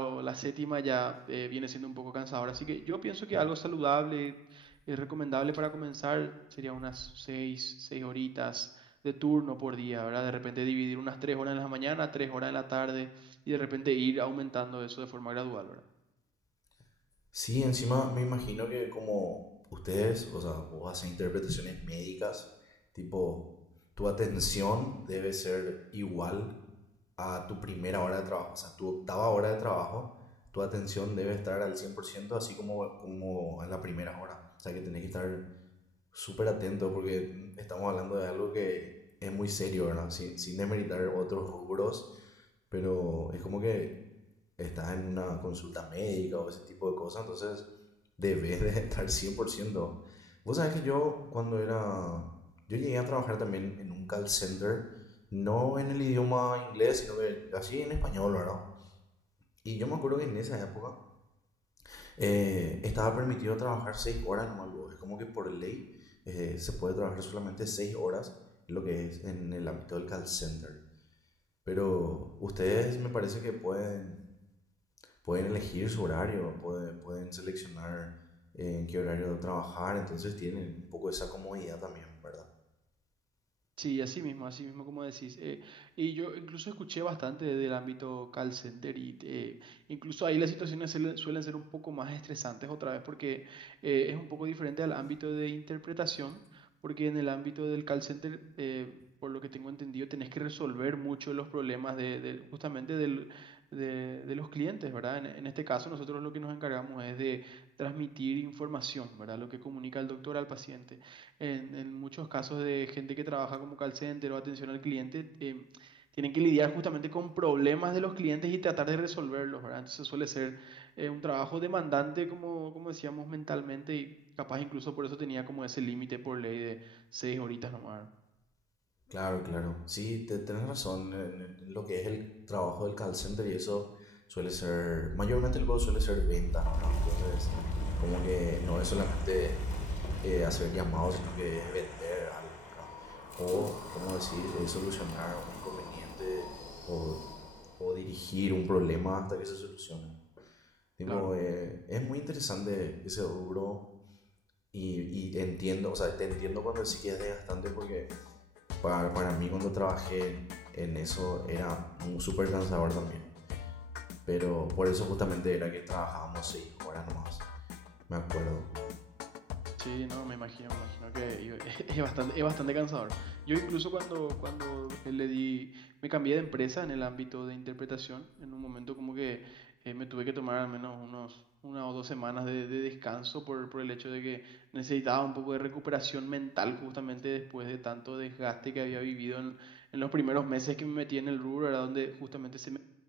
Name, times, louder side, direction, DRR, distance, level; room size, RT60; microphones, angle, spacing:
voice 1, 0.0-6.3 6.6-8.7 9.0-13.1 13.5-15.8 83.8-96.4 96.8-99.0 99.2-115.9 116.2-124.1 124.4-128.1 143.5-143.7 151.1-151.3 169.8-181.4 181.6-192.8, right 6 dB, 30° right, 13 dB, 0.4 m, -35 dB
voice 2, 17.3-19.4 19.8-22.5 23.0-23.4 24.0-26.5 27.2-30.1 30.5-34.4 34.6-35.4 36.1-38.9 39.2-42.4 42.7-43.9 44.6-47.6 48.2-52.2 52.7-54.8 55.3-58.6 59.6-60.9 61.8-68.3 68.7-70.7 71.7-74.2 75.3-78.1 78.6-82.4 129.1-137.5 138.0-139.6 140.2-146.5 146.9-147.2 147.8-150.6 151.0-153.8 154.7-158.0 158.8-160.4 160.7-163.7 164.3-167.4 168.1-168.6, left 2 dB, 20° left, 5 dB, 0.7 m, -34 dB
Wind, 134.8-147.8, equal, 45° left, 1.2 m, -35 dB
sound 1, 156.3-175.4, left 8 dB, 75° left, 0.4 m, -42 dB
6.5 x 5.0 x 4.7 m, 0.97 s
cardioid pair, 110°, 17 cm